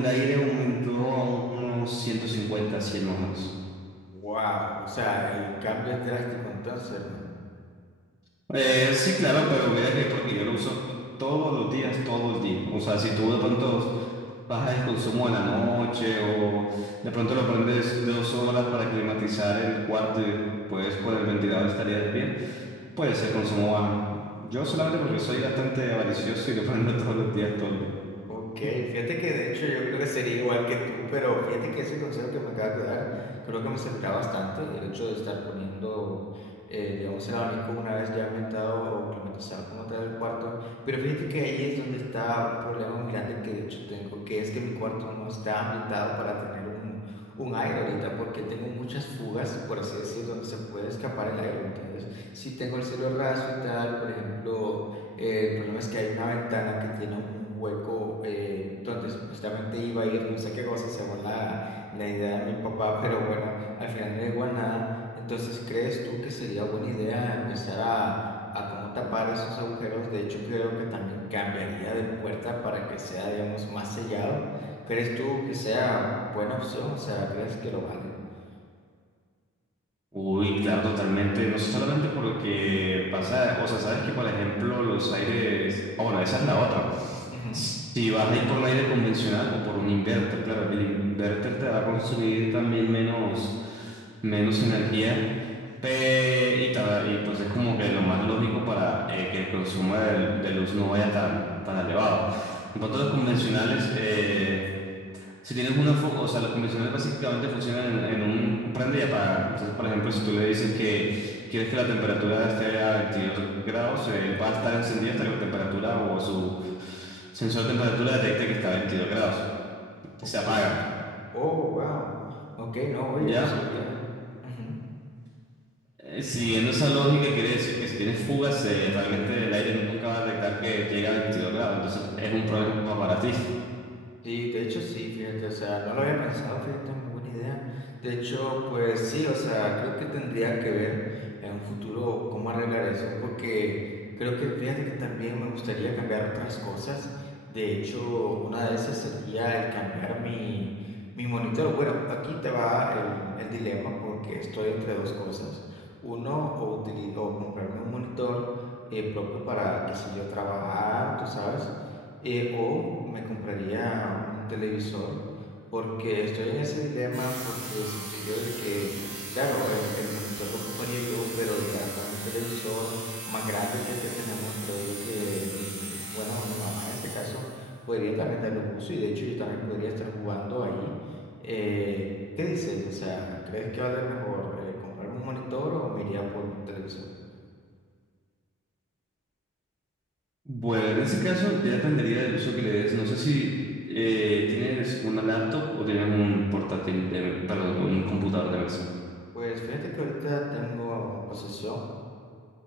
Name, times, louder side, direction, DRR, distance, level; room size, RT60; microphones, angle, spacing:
voice 1, 0.0-3.5 8.5-10.8 11.2-14.1 14.5-20.3 20.7-22.7 23.0-24.0 24.4-27.9 80.1-95.5 95.8-104.6 105.1-119.4 120.2-120.7 123.2-123.5 126.0-133.5 190.5-193.5 193.9-198.8, right 1 dB, 15° right, -5 dB, 0.5 m, -26 dB
voice 2, 4.1-7.3 24.7-24.8 25.2-25.5 28.3-64.8 65.2-78.1 87.3-87.6 103.2-103.5 120.4-120.8 121.3-122.1 122.6-124.0 124.4-124.7 134.2-143.8 144.2-158.4 158.9-161.7 162.2-165.2 165.7-168.9 169.3-180.9 181.4-182.1 182.4-187.1 199.3-201.8, left 1 dB, 25° left, -1 dB, 0.7 m, -31 dB
sound 1, 167.1-177.7, right 2 dB, 50° right, 1.0 m, -38 dB
8.2 x 2.8 x 5.8 m, 2.1 s
head